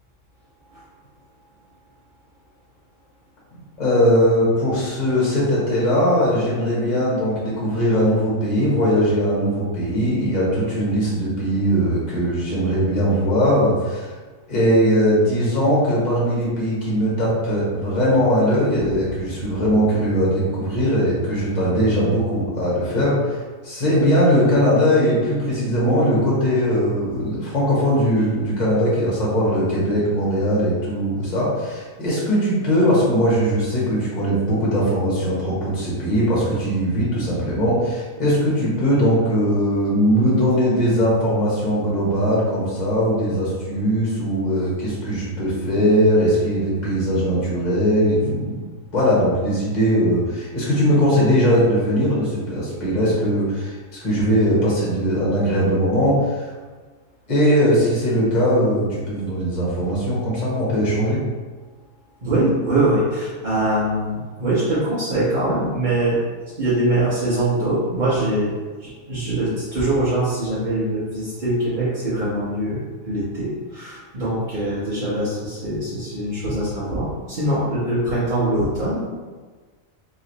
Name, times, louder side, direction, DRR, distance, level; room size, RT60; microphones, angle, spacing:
voice 1, 3.8-14.1 14.5-23.4 23.6-48.6 48.9-53.7 54.0-56.5 57.3-61.2, equal, 35° left, -7 dB, 1.3 m, -20 dB
voice 2, 62.2-66.2 66.6-68.5 68.8-72.8 73.0-79.1, right 1 dB, 40° right, -10 dB, 1.1 m, -23 dB
3.1 x 3.0 x 4.0 m, 1.4 s
omnidirectional pair, 1.4 m